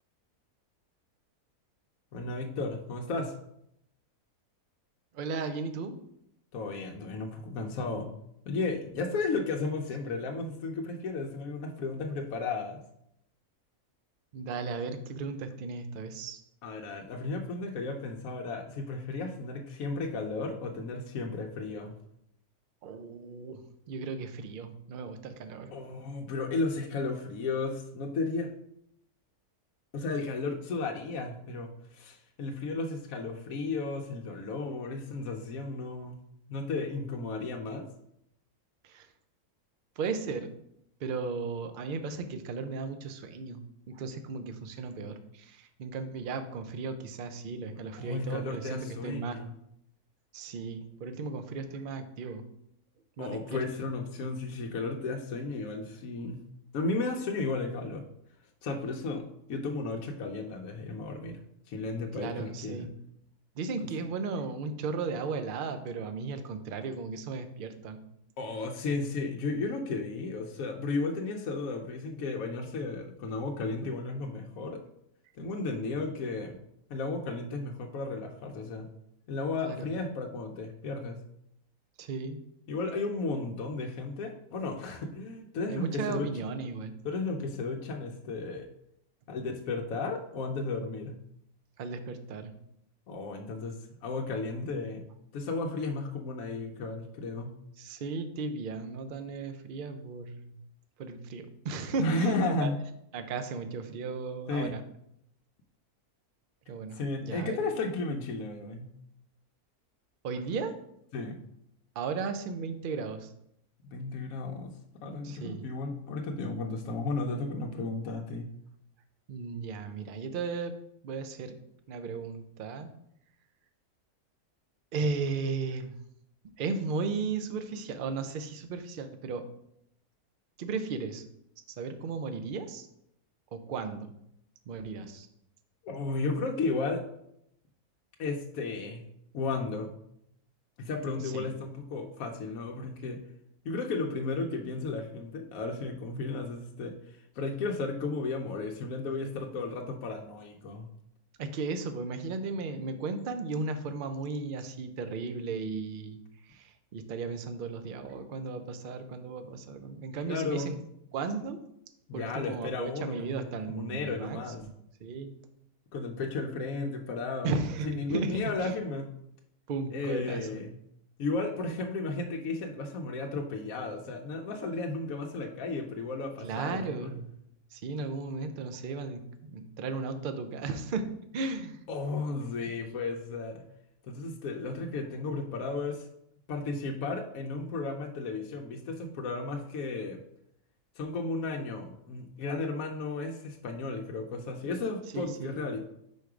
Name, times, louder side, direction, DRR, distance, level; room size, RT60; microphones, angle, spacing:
voice 1, 2.1-3.3 6.5-8.1 8.5-12.8 16.6-21.9 25.7-28.5 29.9-36.2 36.5-37.9 48.0-49.5 53.2-56.4 56.7-58.1 58.6-61.4 61.7-62.9 63.8-63.9 68.4-74.8 75.4-76.6 76.9-78.9 79.3-81.2 82.7-86.3 87.0-88.7 89.3-91.1 93.1-95.1 95.3-97.6 102.0-102.8 104.5-104.7 106.9-108.9 111.1-111.4 113.8-114.7 115.0-118.5 135.8-137.0 138.2-139.1 139.3-139.9 140.8-143.2 143.6-146.9 147.4-150.9 160.3-160.7 162.1-164.6 165.9-167.6 167.8-169.1 169.9-170.7 171.2-177.1 181.9-183.6 184.1-186.1 186.5-190.2 191.0-195.8, left 3 dB, 70° left, 2 dB, 1.0 m, -34 dB
voice 2, 5.1-6.0 14.3-16.4 22.8-23.6 23.9-25.7 38.8-39.1 40.0-40.6 41.0-49.4 50.3-52.4 53.2-53.6 62.2-62.9 63.6-68.0 79.6-79.9 82.0-82.4 85.7-86.9 91.8-92.5 97.8-100.6 101.0-102.7 103.1-104.8 106.7-107.6 110.2-110.7 112.0-113.3 115.2-115.7 119.3-120.8 121.0-121.6 121.9-122.9 124.9-125.9 126.6-129.4 130.6-131.2 131.8-132.9 133.5-134.1 134.7-135.3 141.2-141.5 151.4-160.8 161.1-161.6 162.1-164.7 165.0-165.3 167.4-168.7 169.7-170.7 176.4-177.3 177.7-181.8 195.1-195.6, right 4 dB, 65° right, 8 dB, 0.5 m, -35 dB
4.6 x 4.6 x 4.8 m, 0.75 s
omnidirectional pair, 1.6 m